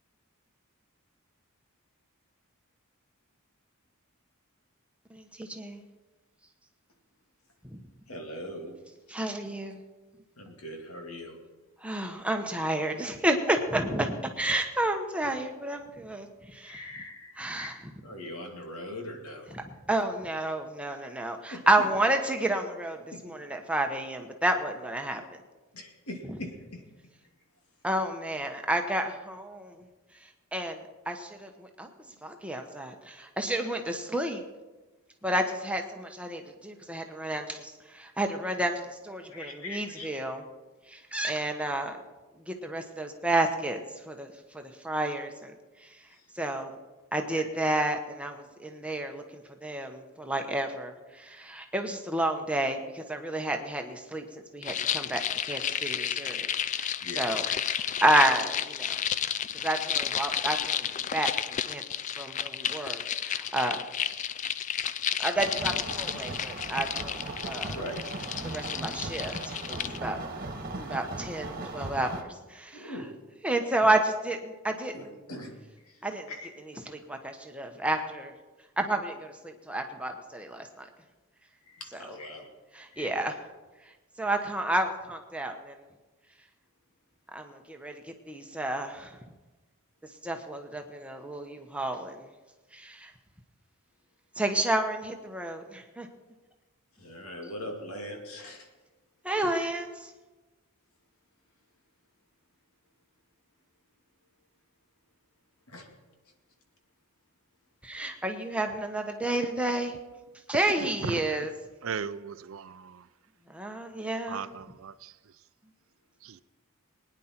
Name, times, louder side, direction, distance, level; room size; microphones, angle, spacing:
voice 1, 5.1-5.8 7.6-7.8 9.1-9.8 11.8-16.8 17.4-17.7 19.9-25.2 27.8-29.7 30.5-31.9 32.2-34.4 35.2-40.4 40.9-42.0 42.5-43.8 44.1-44.3 44.5-45.5 46.4-46.7 47.1-54.2 54.5-57.4 58.0-59.0 59.6-60.9 61.1-61.8 62.2-63.8 65.2-67.8 68.4-70.2 70.7-72.8 73.4-74.9 76.0-76.3 76.9-78.3 78.8-80.9 82.8-83.3 84.2-85.8 87.3-88.0 88.3-89.1 90.2-92.2 92.7-93.1 94.4-96.1 99.2-99.9 107.8-109.9 110.5-111.5 113.5-114.5, right 1 dB, 5° right, 1.0 m, -30 dB
voice 2, 8.1-8.8 9.1-9.2 10.4-11.4 16.6-17.7 18.0-19.6 21.5-21.9 23.1-23.2 25.7-26.8 32.1-32.2 39.3-40.1 46.1-46.3 47.4-47.5 57.0-57.6 67.7-68.0 68.7-68.8 72.7-73.1 74.9-76.0 76.3-76.5 81.6-82.5 82.9-83.1 97.0-98.7 99.6-99.7 105.7-105.9 108.0-108.1, left 1 dB, 80° left, 2.4 m, -41 dB
sound 1, 54.6-70.0, left 9 dB, 35° left, 0.3 m, -32 dB
sound 2, 65.3-72.2, right 2 dB, 40° right, 1.4 m, -38 dB
voice 3, 111.8-112.7 114.3-114.9, right 6 dB, 65° right, 0.5 m, -36 dB
21.5 x 10.0 x 4.4 m
head